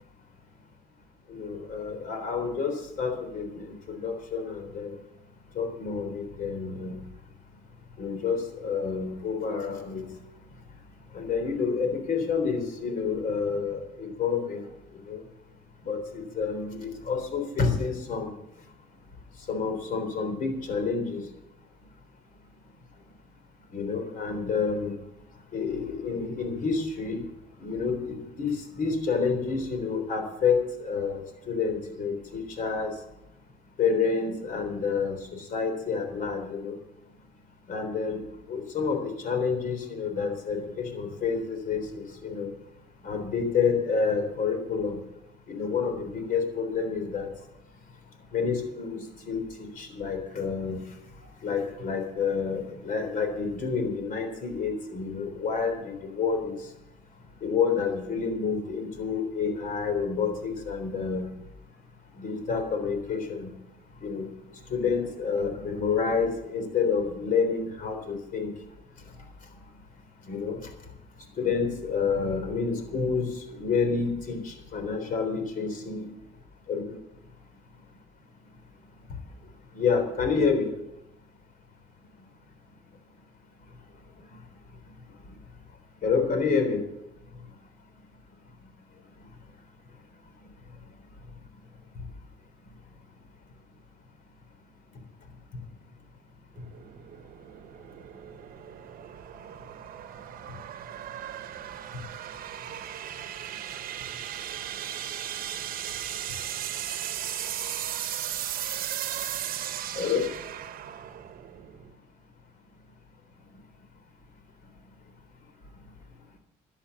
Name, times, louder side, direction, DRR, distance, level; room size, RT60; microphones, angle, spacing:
voice 1, 1.3-2.7 3.0-5.0 5.6-7.0 8.0-10.1 11.1-14.6 15.1-15.2 15.8-18.3 19.5-21.3 23.7-25.0 25.5-27.2 27.6-32.9 33.8-36.7 37.7-38.2 38.5-42.5 43.0-45.0 45.5-47.3 48.3-49.0 49.3-49.4 49.8-50.8 51.4-56.6 57.4-61.3 62.2-63.5 64.0-64.3 64.7-68.5 70.3-70.6 71.4-76.1 76.7-76.9 79.7-80.7 86.0-86.8 110.0-110.3, left 5 dB, 55° left, 6 dB, 3.7 m, -28 dB
sound 1, 96.6-112.0, right 10 dB, 60° right, 1.0 m, -36 dB
12.0 x 9.9 x 7.2 m, 0.86 s
cardioid pair, 110°, 17 cm